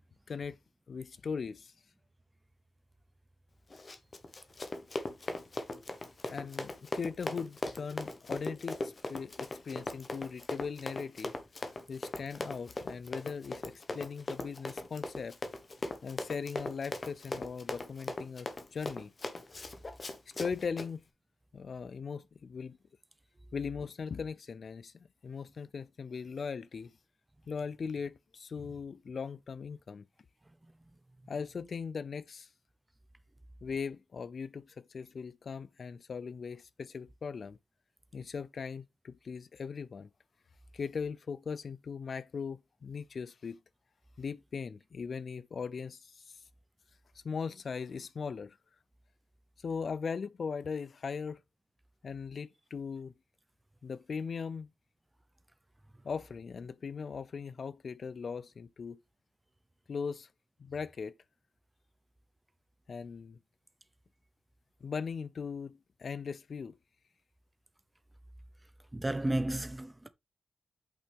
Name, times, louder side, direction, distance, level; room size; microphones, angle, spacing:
voice 1, 0.9-1.7 6.3-11.4 11.9-15.4 16.0-19.1 20.4-21.0 21.5-22.8 23.5-26.9 27.5-30.0 31.3-32.5 33.6-37.6 38.1-40.1 40.7-43.6 44.2-46.4 47.1-48.6 49.6-51.4 52.0-53.1 53.8-54.7 56.0-59.0 59.9-60.3 60.6-61.1 62.9-63.4 64.8-66.8, left 5 dB, 50° left, 0.4 m, -39 dB
Run, 3.7-20.9, left 2 dB, 35° left, 1.2 m, -39 dB
voice 2, 68.9-70.1, right 1 dB, 15° right, 0.8 m, -32 dB
8.3 x 5.9 x 3.5 m
wide cardioid pair, 150°, 0 cm